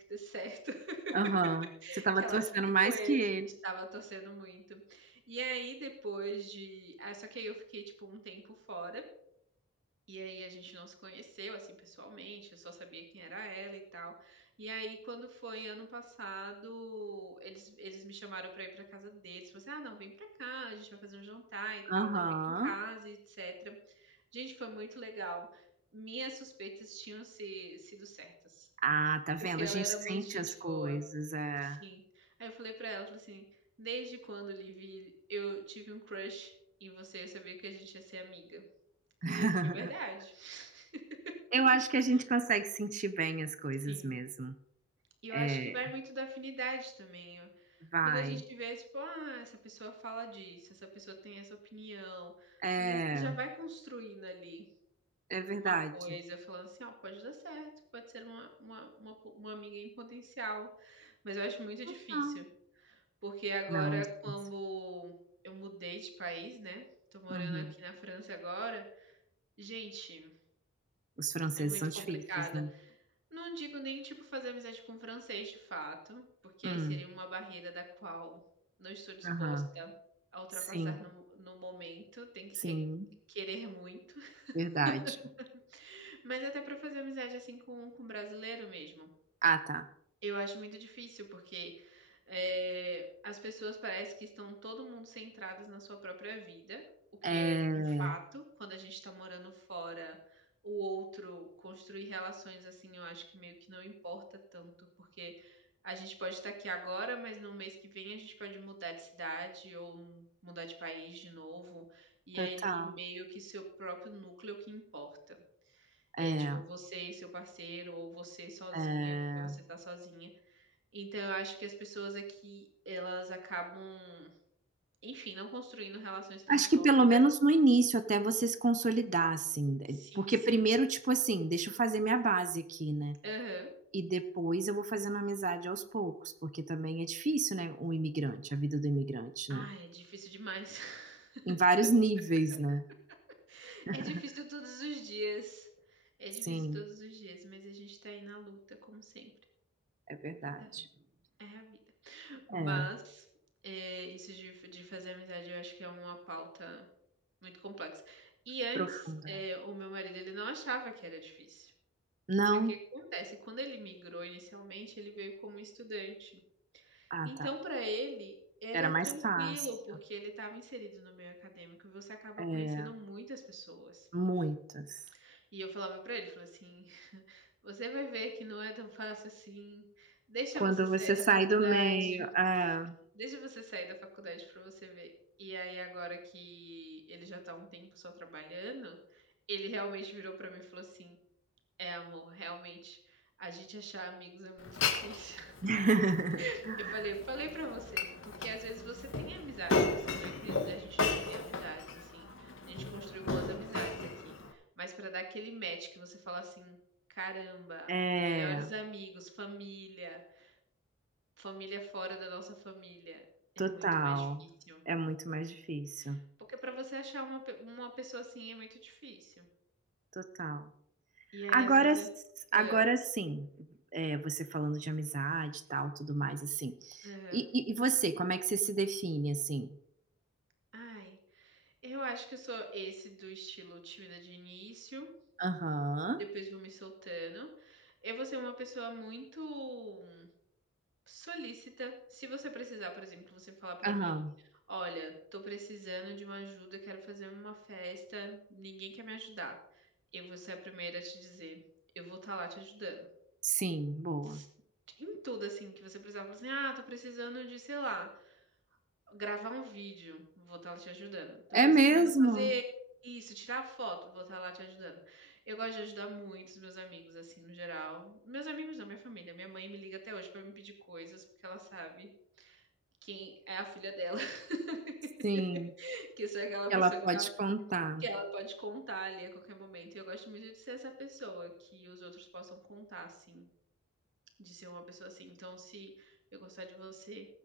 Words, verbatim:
dê certo. Aham. Você estava Que ela torcendo com mais que ele, ele. estava torcendo muito. E aí depois de ah, só que aí eu fiquei, tipo, um tempo fora, e aí a gente não se conheceu, assim, pessoalmente, eu só sabia quem era ela e tal. E aí quando foi ano passado, eles eles me chamaram pra ir pra casa deles, falou assim: "Ah, não, vem pra cá, a gente vai fazer um jantar e tal, dorme aqui em Aham. casa e etcétera". Gente, foi muito legal. Minhas suspeitas tinham se sido certas, Ah, tá porque vendo, a ela gente era muito sente as gente boa. coisas, é. Sim. Aí eu falei pra ela, falei assim: "Desde quando, Livi, eu tive um crush em você, eu sabia que a gente ia ser amiga". E foi verdade. Eu acho que a gente consegue sentir bem as coisas Sim. mesmo. E eu acho que É. vai muito da afinidade também. Quando a Vai. gente vê, tipo: "Ah, essa pessoa fala disso, essa pessoa tem essa opinião", aí você já É. vai construindo ali É uma verdade. coisa, falando assim: "Ó, pode dar certo, pode ser uma uma uma po uma amiga em potencial". Mas eu acho muito Total. difícil, porque Não, agora difícil. como eu mudei de país, né, tô morando Uhum. aqui na França agora, gente, Os é franceses são muito difíceis, complicada. né. Não digo nem, tipo, fazer amizade com francês de fato, porque aí seria Hum. uma barreira da qual não estou Aham. disposta a ultrapassar Sim. no no momento, tem que re Sim. querer muito. Verdade. Mas até pra fazer amizade, assim, com com brasileiro mesmo. Ah, tá. Eu acho muito difícil, porque, eh, as pessoas parece que estão todo mundo centradas na sua própria vida, o que é um É. fato, quando a gente tá morando fora, o outro construir relações, assim, eu acho que meio que não importa tanto, porque a gente pode estar aqui agora, mas no mês que vem a gente pode mudar de cidade ou mudar de país de novo, e aí ali Total. meio que seu próprio núcleo que importa. É tipo É. você e seu parceiro ou você sozinha, porque É. você tá sozinha. Então eu acho que as pessoas aqui, elas acabam, enfim, não construindo relações tão Acho que pelo sólidas. menos no início, até você se consolidar, assim, eh, Sim, porque sim. primeiro, tipo assim, deixa eu fazer minha base aqui, né, Aham. e depois eu vou fazendo amizade aos poucos, porque também é difícil, né, um imigrante, a vida do imigrante, né. Ai, é difícil demais. Em vários níveis, né. É difícil todos os dias. É difícil Sim. todos os dias, mas a gente tá aí na luta como sempre. É É. verdade. É a vida. É. Mas, eh, isso de f de fazer amizade eu acho que é uma pauta muito complexa. E antes, Profunda. eh, o meu marido ele não achava que era difícil. Só que o que Não? acontece, quando ele imigrou inicialmente, ele veio como estudante. Ah, Então tá. pra ele Era era mais tranquilo, fácil. porque ele estava inserido no meio acadêmico e você acaba conhecendo É. muitas pessoas. Muitas. E eu falava pra ele, falava assim: "Você vai ver que não é tão fácil assim, deixa você Quando sair você da sai do meio. faculdade, É. deixa você sair da faculdade pra você ver". E aí agora que ele já tá há um tempo só trabalhando, ele realmente virou pra mim e falou assim: "É amor, realmente, a gente achar amigos é muito difícil". Eu falei: "Falei pra você, porque às vezes você tem amizades, assim, não é que a gente não tem amizades, assim, a gente construiu boas amizades aqui, mas pra dar aquele match que você fala assim: 'Caramba, melhores É. amigos, família' família fora da nossa família, é muito mais Total. difícil". É muito mais difícil. Porque pra você achar uma pe uma pessoa assim é muito difícil. Total. E aí às Agora vezes s hã. agora assim, eh, você falando de amizade e tal, tudo mais, assim, Aham. e e e você, como é que você se define, assim? Ai, eu acho que eu sou esse do estilo tímida de início, Aham. depois vou me soltando. Eu vou ser uma pessoa muito solícita. Se você precisar, por exemplo, você falar pra mim: Aham. "Olha, tô precisando de uma ajuda, quero fazer uma festa, ninguém quer me ajudar", eu vou ser a primeira a te dizer: "Eu vou estar lá te ajudando". Sim, boa. S em tudo, assim, que você precisar, falar assim: "Ah, tô precisando de, sei lá, gravar um vídeo", vou estar lá te ajudando. "Tô É precisando mesmo? fazer isso, tirar foto", vou estar lá te ajudando. Eu gosto de ajudar muito os meus amigos, assim, no geral. Meus amigos não, minha família. Minha mãe me liga até hoje pra me pedir coisas, porque ela sabe quem é a filha dela. Sim. Que eu sou aquela Ela pessoa que ela pode que contar. ela pode contar ali a qualquer momento. E eu gosto muito de ser essa pessoa que os outros possam contar, assim, de ser uma pessoa assim. Então se eu gostar de você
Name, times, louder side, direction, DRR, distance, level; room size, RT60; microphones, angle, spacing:
voice 1, 0.0-1.3 1.8-2.4 2.8-3.2 3.4-9.0 10.1-25.6 25.9-28.7 29.4-31.0 31.6-33.4 33.8-36.5 36.8-38.6 39.3-41.4 43.9-44.1 45.2-54.7 55.5-62.5 62.8-65.1 65.4-69.2 69.6-70.3 71.6-73.0 73.3-76.3 76.6-78.4 78.8-79.9 80.3-82.8 83.3-84.6 84.8-84.9 85.7-89.1 90.2-96.9 97.2-104.2 104.5-115.4 115.7-124.3 125.0-127.2 129.9-130.6 133.2-133.7 139.5-141.6 143.5-149.3 150.5-150.7 151.4-151.8 152.0-153.3 153.6-156.9 157.4-161.7 162.5-166.4 166.7-168.3 168.6-174.1 175.1-182.3 183.1-185.1 185.4-191.2 191.8-195.6 196.4-206.8 207.1-207.9 208.2-210.5 211.4-213.2 213.6-214.8 216.0-216.2 216.5-219.5 221.3-222.1 222.5-222.8 227.0-227.5 230.7-235.1 236.2-240.3 241.1-244.2 244.7-249.9 250.1-251.6 252.0-253.0 254.2-254.5 255.0-258.4 259.1-262.6 263.0-272.1 272.4-272.6 273.0-275.1 275.8-277.3 278.0-283.5 284.4-287.3, right 2 dB, 60° right, 5 dB, 2.2 m, -43 dB
voice 2, 1.1-1.7 2.0-3.5 21.9-22.7 28.8-31.8 39.2-39.9 41.5-44.5 45.3-45.7 47.8-48.3 52.6-53.3 55.3-55.9 62.1-62.4 63.7-64.0 67.3-67.7 71.2-72.2 72.5-72.7 76.6-77.0 79.2-79.7 80.7-81.0 82.6-83.1 84.5-85.0 89.4-89.9 97.2-98.1 112.4-112.9 116.1-116.6 118.7-119.6 126.5-133.2 133.9-139.7 141.5-142.8 143.9-144.2 146.4-146.8 150.1-150.9 152.5-152.9 158.8-159.3 162.3-162.7 167.1-167.5 168.7-169.6 172.4-172.9 174.1-175.0 180.6-183.0 195.6-197.0 207.9-208.7 213.6-214.4 214.9-216.2 220.2-220.7 221.5-222.0 222.5-223.5 223.9-229.7 235.4-236.2 243.8-244.3 253.4-254.4 261.5-262.5 275.2-275.7 276.7-278.0, right 3 dB, 35° right, 13 dB, 0.8 m, -31 dB
Glass, 194.6-204.5, left 3 dB, 70° left, 1.5 m, -36 dB
18.5 x 9.0 x 4.0 m, 0.71 s
head